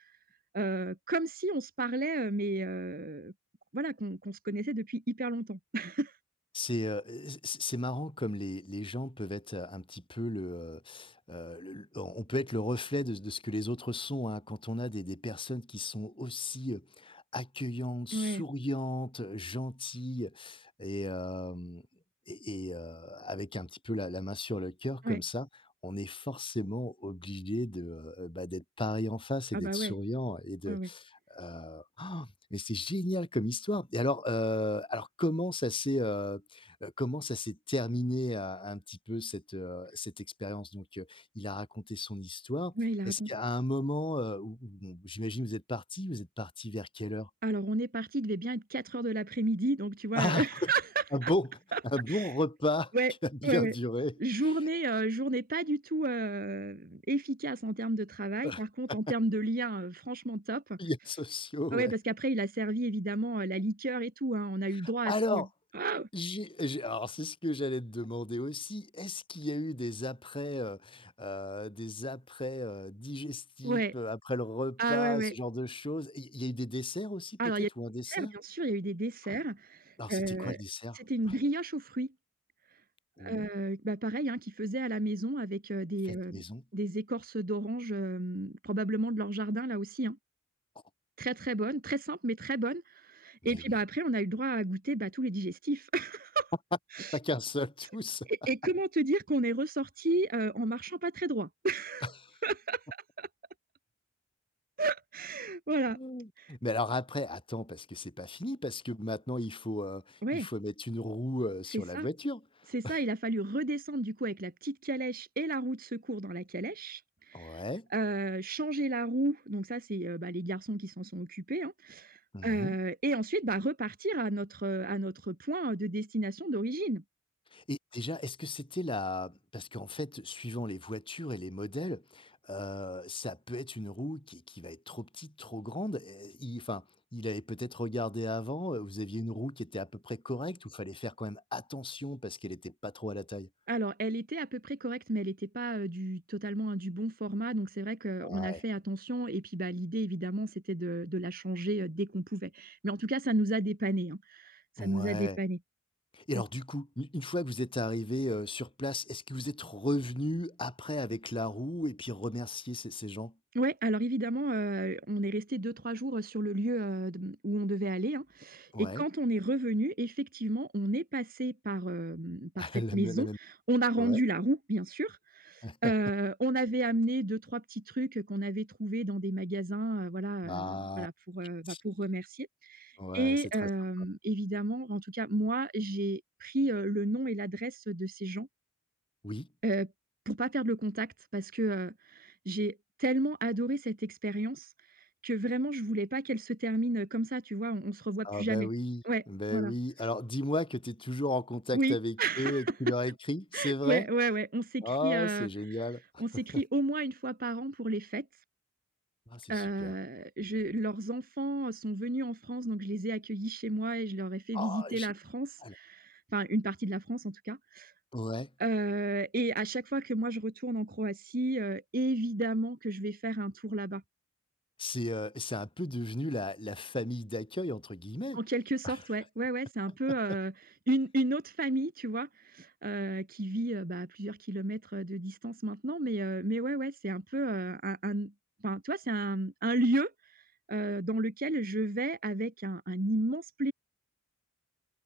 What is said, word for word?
Heu, comme si on se parlait, heu, mais heu, voilà, qu'on qu'on se connaissait depuis hyper longtemps. C'est, heu, c c'est marrant comme les les gens peuvent être un petit peu le, heu heu, le l on peut être le reflet de de ce que les autres sont, hein. Quand on a des des personnes qui sont aussi, heu, accueillantes, Ouais. souriantes, gentilles et hem et et heu, avec un petit peu la la main sur le cœur comme Ouais. ça, on est forcément obligé de, heu, bah, d'être pareil en face et Ah d'être bah, ouais. souriant et Ouais, de, ouais. heu mais c'est génial comme histoire et alors, heu, alors comment ça s'est, heu heu, comment ça s'est terminé, heu, un petit peu cette, heu, cette expérience? Donc, heu, il a raconté son histoire. Ouais, il a Est-ce raconté. qu'à un moment, heu, où où bon, j'imagine vous êtes partis, vous êtes partis vers quelle heure? Alors on est partis, il devait bien être quatre heures de l'après-midi, donc tu vois, heu Ah! Un bon un bon repas Ouais, qui a ouais, bien ouais. duré. Journée, heu, journée pas du tout, heu, efficace en termes de travail. Par contre, en termes de liens, heu, franchement top. Liens sociaux, Ouais, ouais. parce qu'après il a servi évidemment, heu, la liqueur et tout, hein. On a eu le droit à ce Alors, waouh! j'ai j'ai alors c'est ce que j'allais te demander aussi. Est-ce qu'il y a eu des après, heu heu, des après, heu, digestifs, Ouais. heu, après le Ah ouais, repas, ce ouais. genre de choses? Il il y a eu des desserts aussi Alors il y a peut-être ou un des desserts, dessert? bien sûr, il y a eu des desserts. Alors c'était quoi Heu, le dessert? c'était une brioche aux fruits. Oh! Heu, bah, pareil, hein, qu'il faisait à la maison avec, heu, des, Faite heu, maison? des écorces d'orange, hem, probablement de leur jardin là aussi, hein. Oh! Très, très bonne, très simple, mais très bonne et Mais puis, bah, oui. après on a eu le droit à goûter, bah, tous les digestifs. Pas qu'un seul, tous. Et et comment te dire qu'on est ressortis, heu, en marchant pas très droit. Voilà. Mais alors après, attends, parce que c'est pas fini, parce que maintenant il faut, heu, il Ouais. faut mettre une roue, heu, C'est sur la ça. voiture. C'est ça, il a fallu redescendre du coup avec la petite calèche et la roue de secours dans la calèche. Ouais. Heu, changer la roue, donc ça c'est, heu, bah, les garçons qui s'en sont occupés, hein. Mmh mh. Heu et ensuite, bah, repartir à notre, heu, à notre point de destination d'origine. Et déjà, est-ce que c'était la parce qu'en fait, suivant les voitures et les modèles, heu, ça peut être une roue qui qui va être trop petite, trop grande et il enfin, il avait peut-être regardé avant, heu, vous aviez une roue qui était à peu près correcte ou fallait faire quand même attention parce qu'elle était pas trop à la taille? Alors, elle était à peu près correcte, mais elle était pas, heu, du totalement, hein, du bon format, donc c'est vrai qu'on a Ouais. fait attention et puis, bah, l'idée évidemment, c'était de de la changer, heu, dès qu'on pouvait. Mais en tout cas, ça nous a dépannés, hein. Ça nous a Mouais. dépannés. Et alors du coup, u une fois que vous êtes arrivés, heu, sur place, est-ce que vous êtes revenus après avec la roue et puis remercier ces ces gens? Ouais, alors évidemment, heu, on est restés deux-trois jours, heu, sur le lieu, heu, de mmh, où on devait aller, hein et Ouais. quand on est revenus, effectivement, on est passés par, hem, par cette La me la maison. même On a ouais. rendu la roue, bien sûr. Heu, on avait amené deux-trois petits trucs qu'on avait trouvés dans des magasins, heu, voilà, heu, Ah! voilà pour, heu, bah, pour Gentil. remercier Ouais, et c'est très sympa. hem, évidemment, en tout cas moi, j'ai pris, heu, le nom et l'adresse de ces gens Oui. heu, pour pas perdre le contact parce que, heu, j'ai tellement adoré cette expérience que vraiment je voulais pas qu'elle se termine, heu, comme ça, tu vois? On on se revoit plus Ah bah, jamais. oui, Ouais, beh, voilà. oui. Alors dis-moi que tu es toujours en contact Oui. avec eux et que tu leur écris, c'est Ouais, vrai? ouais, ouais, on s'écrit, Oh, c'est heu, génial. on s'écrit au moins une fois par an pour les fêtes. Ah, c'est super. Heu, je leurs enfants sont venus en France, donc je les ai accueillis chez moi et je leur ai fait Oh, visiter la France, génial! enfin une partie de la France en tout cas. Ouais. Heu et à chaque fois que moi je retourne en Croatie, heu, évidemment que je vais faire un tour là-bas. C'est, heu, c'est un peu devenu la la «famille d'accueil» entre guillemets. En quelque sorte, ouais. Ouais, ouais, c'est un peu, heu, une une autre famille, tu vois? Heu, qui vit, heu, bah, à plusieurs kilomètres, heu, de distance maintenant, mais heu, mais ouais, ouais, c'est un peu, heu, un un enfin, tu vois, c'est un un lieu, heu, dans lequel je vais avec un un immense plai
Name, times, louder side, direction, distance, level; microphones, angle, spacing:
voice 1, 0.5-3.3 3.7-6.1 18.1-18.4 25.1-25.2 29.5-29.9 30.7-30.9 42.8-43.3 47.4-51.3 51.7-51.8 52.1-52.3 52.9-53.1 53.4-53.7 54.2-60.8 61.7-65.5 65.7-66.1 73.6-73.9 74.8-75.3 77.4-77.7 78.1-80.6 80.9-82.1 83.2-86.4 86.7-90.2 91.2-96.5 96.9-97.1 98.3-102.1 102.4-103.3 104.8-106.0 106.4-106.5 110.2-110.5 111.7-112.1 112.7-117.0 117.3-117.6 117.9-127.0 143.7-155.6 163.5-188.5 189.6-189.9 190.3-194.7 195.2-198.7 199.0-199.2 199.5-199.7 201.7-202.6 203.5-205.5 206.2-208.3 209.5-217.9 218.6-224.0 228.3-230.5 230.9-238.3 238.6-240.1 240.7-243.7, right 2 dB, 45° right, 2.1 m, -32 dB
voice 2, 6.5-21.8 22.3-25.5 25.8-42.7 43.0-47.3 50.1-50.7 51.1-51.5 51.8-52.9 53.2-54.1 54.4-54.5 58.4-58.6 58.9-59.0 60.8-61.9 64.7-65.5 66.1-77.4 77.8-78.3 79.3-79.4 80.0-81.0 81.3-81.4 83.2-83.5 86.0-86.6 93.4-93.6 97.1-98.3 102.0-102.3 105.9-112.4 112.8-113.0 117.3-117.9 122.3-122.7 127.5-136.8 137.1-143.5 148.2-148.6 154.8-155.4 156.1-163.3 168.7-169.0 172.6-173.4 174.0-174.2 175.6-175.9 180.4-181.1 181.7-181.8 183.0-183.7 189.2-189.5 198.2-204.1 204.8-206.2 209.3-209.9 214.5-215.1 215.6-215.7 218.1-218.5 224.8-228.4 228.8-229.0, left 1 dB, 25° left, 7.3 m, -35 dB
head